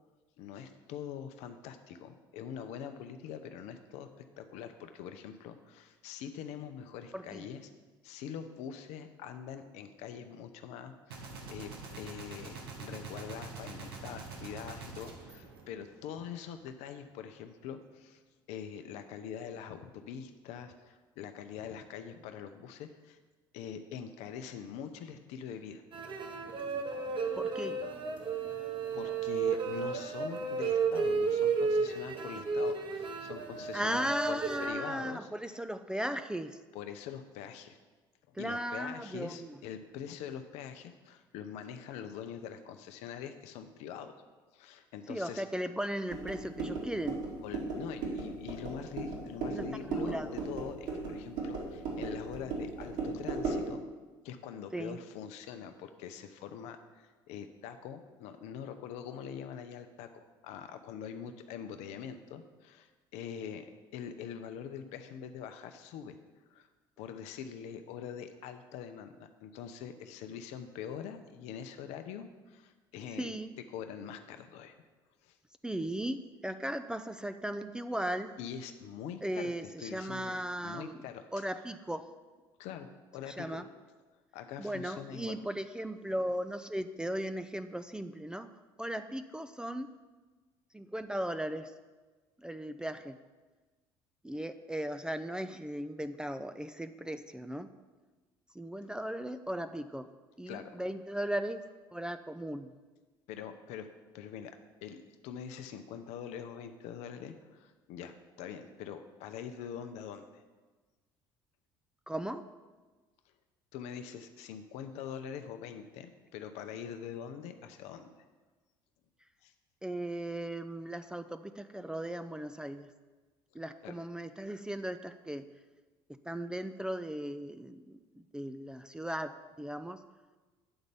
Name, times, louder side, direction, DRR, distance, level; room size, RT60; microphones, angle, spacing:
voice 1, 0.4-4.1 4.4-7.7 8.0-11.7 12.0-18.2 18.5-23.2 23.5-26.2 28.9-35.3 36.7-37.8 38.3-44.1 44.5-45.4 47.4-53.8 54.2-63.7 63.9-66.2 66.5-66.7 67.0-73.3 73.7-74.8 75.2-75.4 78.4-79.5 79.8-81.3 82.6-83.6 84.3-85.4 100.5-100.8 103.3-103.9 104.1-105.0 105.2-110.4 113.7-118.1 119.4-119.5 123.8-123.9, left 8 dB, 65° left, 8 dB, 0.6 m, -44 dB
voice 2, 7.1-7.5 27.3-27.8 33.7-36.6 38.3-39.5 45.1-47.2 49.5-50.3 54.7-55.0 73.2-73.5 75.6-78.3 79.2-81.0 81.3-82.1 83.3-83.7 84.6-88.5 88.8-89.9 90.7-91.7 92.4-93.2 94.2-97.7 98.5-100.1 100.4-101.6 101.9-102.7 112.1-112.5 119.8-122.9 123.5-125.5 126.1-130.0, right 1 dB, 5° right, 9 dB, 0.4 m, -37 dB
Gunshot gunfire, 11.1-16.3, right 4 dB, 85° right, 0.9 m, -45 dB
sound 1, 25.9-34.7, right 5 dB, 45° right, 1.0 m, -33 dB
sound 2, 46.1-53.7, right 3 dB, 70° right, 2.5 m, -37 dB
8.8 x 4.0 x 6.8 m, 1.3 s
hypercardioid pair, 65°, 12 cm